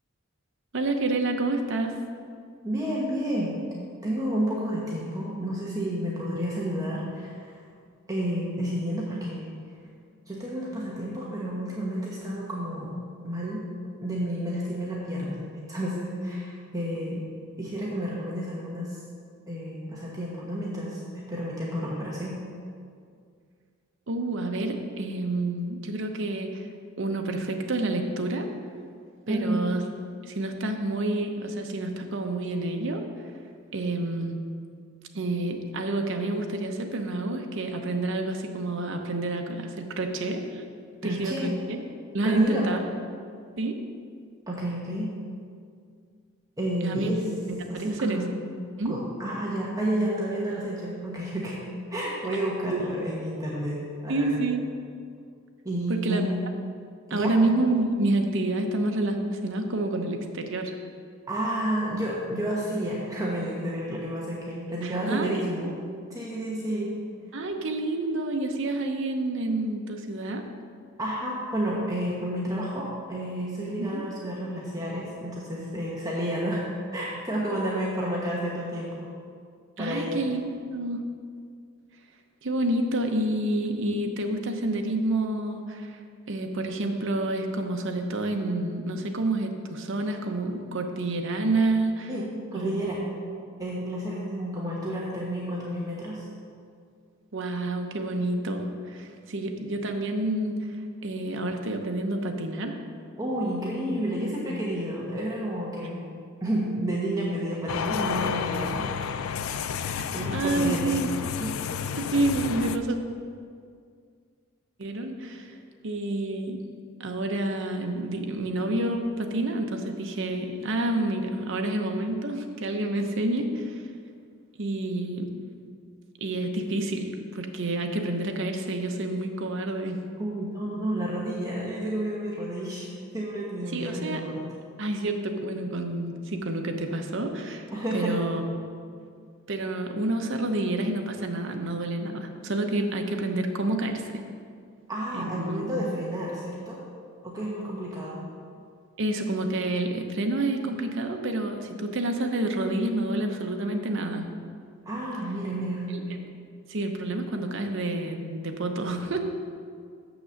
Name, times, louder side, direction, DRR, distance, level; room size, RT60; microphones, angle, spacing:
voice 1, 0.7-2.0 24.1-26.7 27.0-28.5 29.3-29.8 30.3-33.0 33.7-34.4 35.1-40.6 41.0-41.8 42.1-42.8 43.6-43.8 46.8-47.1 47.7-48.2 48.8-49.0 52.7-52.8 54.1-54.7 55.9-56.2 57.1-60.8 64.8-65.3 65.6-65.7 67.3-70.5 73.8-74.0 79.8-81.0 82.4-86.0 86.3-92.2 92.5-92.9 97.3-102.8 110.0-110.1 110.3-111.1 112.0-113.0 114.8-115.6 115.8-116.6 117.0-123.8 124.6-125.3 126.2-130.0 133.7-134.2 134.8-137.7 137.9-138.4 139.5-144.2 145.1-145.6 149.0-154.3 155.9-156.0 156.7-159.2, right 2 dB, 65° right, 4 dB, 0.9 m, -28 dB
voice 2, 2.6-3.5 4.0-7.6 8.1-9.5 10.3-12.9 13.2-13.6 14.0-17.2 17.6-18.9 19.5-22.4 29.3-29.6 41.0-41.6 42.2-42.7 44.5-45.1 46.6-47.2 47.7-48.3 48.8-51.6 51.9-54.4 55.6-56.3 57.1-57.3 61.3-65.7 66.1-66.9 71.0-76.6 76.9-79.1 79.8-80.2 92.1-93.0 93.6-96.3 103.2-106.1 106.4-108.9 109.8-111.0 111.4-111.6 130.2-132.9 133.1-134.3 137.7-138.2 144.9-146.8 147.2-148.2 154.8-155.9 156.1-156.2, right 1 dB, 20° right, -5 dB, 1.1 m, -30 dB
sound 1, 107.7-112.8, left 7 dB, 90° left, 0.4 m, -31 dB
7.3 x 6.1 x 6.4 m, 2.2 s
head